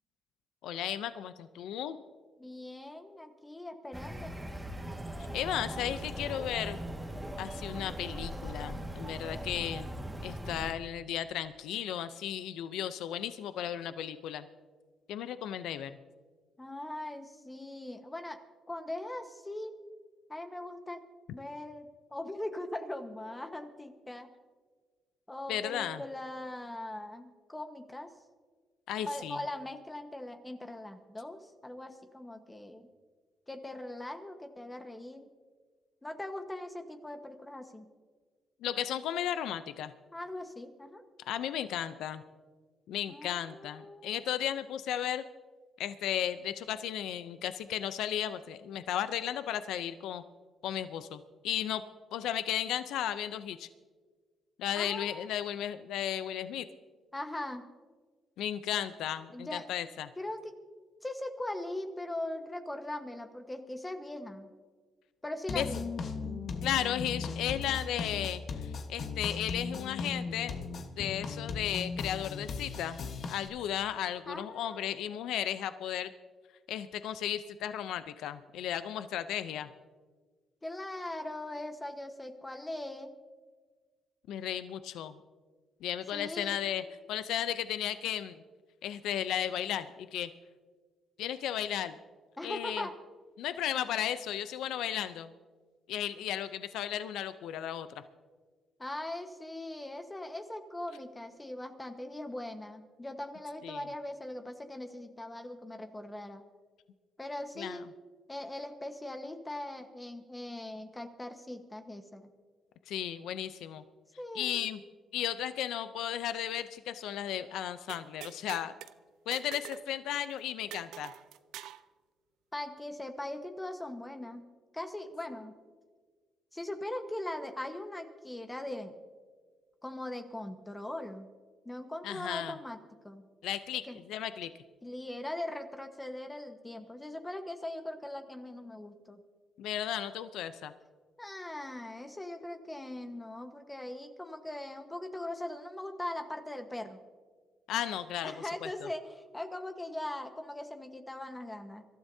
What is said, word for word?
Hola Emma, ¿cómo estás tú? Bien, aquí esperando. Emma, ¿sabéis que quiero ver así una película? En verdad que está en el día tranquilo, así y lluvioso, buenísimo para ver una película. ¿Qué me recomendáis ver? Ay, sí. Bueno, cuando es así, a mí me gusta ver o películas románticas o ¿Verdad? películas cómicas Ay, o, o la sí. mezcla entre, la- entre las dos, algo así como que, que te relaje o que te haga reír. ¿No te gustan ese tipo de películas así? Lo que son comedias románticas. Algo así, ajá. A mí me encanta, me encanta. En Ah, estos días me puse a ver, este, de hecho casi, ni- casi que no salía, porque me estaba arreglando para salir con, con mi esposo. Y no, o sea, me quedé enganchada viendo Hitch, la de, Luis- la de ah, Will, la de Will Smith. ajá. Me encanta, me Ya, encanta esa. creo que sí sé cuál es, pero recordámela, porque es que esa es vieja. Pero sí la Es, vi. claro, Hitch es la de, este, él es un agente de esos de creador de citas. Ayuda a algunos Ah, hombres y mujeres a poder, este, conseguir citas románticas y le da como estrategia. claro, esa yo sé cuál es. Me reí mucho. Dígame con la escena Sí, de, con la escena de que tenía que, este, la de bailar y que tienes que bailar. Eh, no hay problema para eso, yo soy bueno bailando. Y, ahí- y a lo que empieza a bailar es una locura, la otra. ay, sí, esa, esa es cómica, sí, bastante, y es buena. Yo también la he visto varias Sí, veces, lo que pasa es que necesitaba algo que me recordara. Pero sí, claro. e- el, especialista en, en captar citas, esa. Sí, buenísimo. Sí. Y, y otras que no puedo dejar de ver, chicas, son las de Adam Sandler. O sea, pueden tener sesenta años y me encanta. Para que sepáis que todas son buenas. Casi, bueno, si supieras que la de, hay una que era de, como de control, no un control Ajá. automático, La de Click, se que llama Click. y era de retroceder el tiempo. Si supieras que esa yo creo que es la que menos me gustó. ¿Verdad? ¿No te gustó esa? Ah, esa yo creo que no, porque ahí como que un poquito grosero, no me gustaba la parte del perro. Ah, no, claro, por Entonces, supuesto. es como que ya, como que se me quitaban las ganas.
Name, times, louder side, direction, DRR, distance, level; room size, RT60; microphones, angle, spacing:
voice 1, 0.6-2.0 5.3-6.8 7.4-9.9 10.2-14.5 15.1-16.0 25.5-26.0 28.9-29.4 38.6-39.9 41.3-42.2 42.9-45.2 45.8-50.2 50.6-51.8 52.1-53.7 54.6-56.7 58.4-60.1 65.5-65.7 66.6-70.5 70.9-73.0 73.3-76.1 76.7-79.7 84.3-85.1 85.8-86.8 87.1-88.4 88.8-90.3 91.2-92.0 92.4-92.9 93.4-95.3 95.9-97.9 103.6-103.8 107.6-107.8 112.9-113.8 114.3-114.8 115.1-118.7 119.3-121.1 132.0-132.5 133.4-133.8 134.1-134.5 139.6-140.7 147.7-148.3 148.6-148.9, left 10 dB, 85° left, 12 dB, 0.5 m, -35 dB
voice 2, 2.4-4.6 16.6-18.4 18.7-19.7 20.3-21.0 21.3-24.3 25.3-28.1 29.0-32.9 33.5-35.3 36.0-37.9 40.1-41.0 43.1-44.4 54.7-55.3 57.1-57.7 59.3-59.7 60.2-60.5 61.0-64.5 65.2-65.9 74.3-74.9 80.6-83.1 86.1-86.6 92.4-92.9 98.8-106.4 107.2-107.9 108.3-112.3 114.2-114.6 122.5-124.5 124.7-125.6 126.5-129.0 129.8-131.3 131.6-133.2 133.8-134.0 134.8-139.2 141.2-147.0 148.2-151.9, left 1 dB, 15° left, 6 dB, 1.2 m, -40 dB
sound 1, 3.9-10.7, right 1 dB, 10° right, 1.7 m, -40 dB
sound 2, 65.5-73.5, left 4 dB, 60° left, 1.2 m, -37 dB
sound 3, 117.9-118.9 119.3-119.9 120.1-120.2 120.7-121.8, right 12 dB, 90° right, 0.4 m, -45 dB
26.0 x 13.0 x 2.7 m, 1.5 s
cardioid pair, 90°, 0 cm